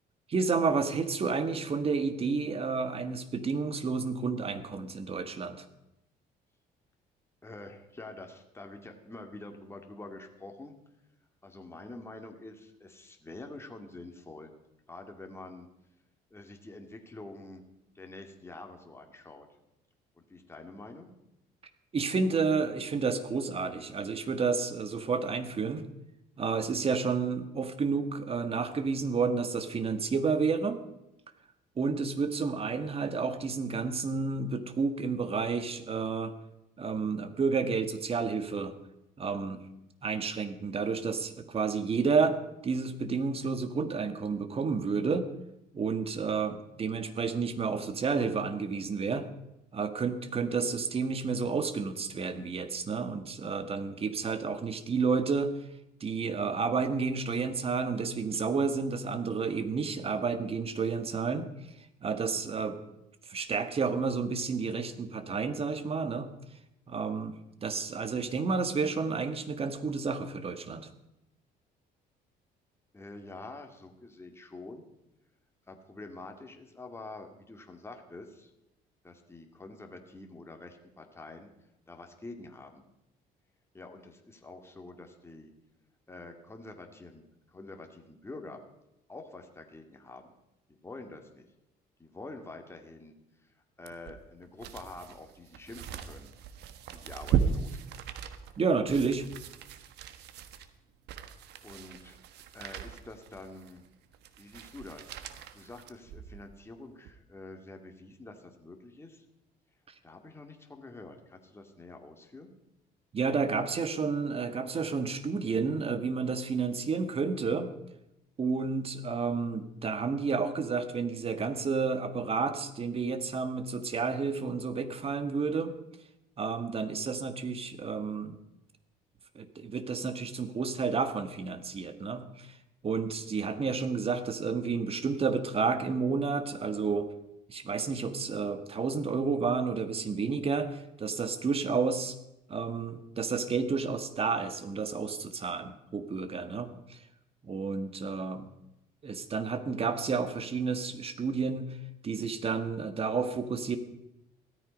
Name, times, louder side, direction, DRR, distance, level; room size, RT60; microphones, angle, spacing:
voice 1, 0.3-5.6 21.9-25.9 26.4-30.8 31.8-36.3 36.8-38.7 39.2-39.6 40.0-42.4 42.6-45.3 45.7-49.3 49.7-55.5 56.0-61.5 62.0-62.8 63.3-66.3 66.9-70.9 98.6-99.2 113.1-117.7 118.4-125.7 126.4-128.4 129.3-132.5 132.8-137.1 137.5-142.2 142.5-147.0 147.4-148.5 149.0-151.8 152.0-153.8, right 5 dB, 35° right, 9 dB, 1.7 m, -30 dB
voice 2, 7.4-10.7 11.4-14.5 14.9-15.7 16.3-17.6 17.9-19.5 20.2-21.1 72.9-74.8 75.7-78.5 79.0-81.5 81.9-82.8 83.7-85.5 86.1-88.6 89.1-90.2 90.7-91.5 92.0-93.2 93.4-96.3 96.9-97.9 101.6-102.2 102.5-103.8 104.4-109.2 110.0-112.5, left 2 dB, 15° left, 3 dB, 2.3 m, -47 dB
sound 1, 93.9-106.5 107.0-107.1, right 8 dB, 80° right, 1.3 m, -37 dB
16.5 x 13.5 x 5.3 m, 0.87 s
cardioid pair, 110°, 17 cm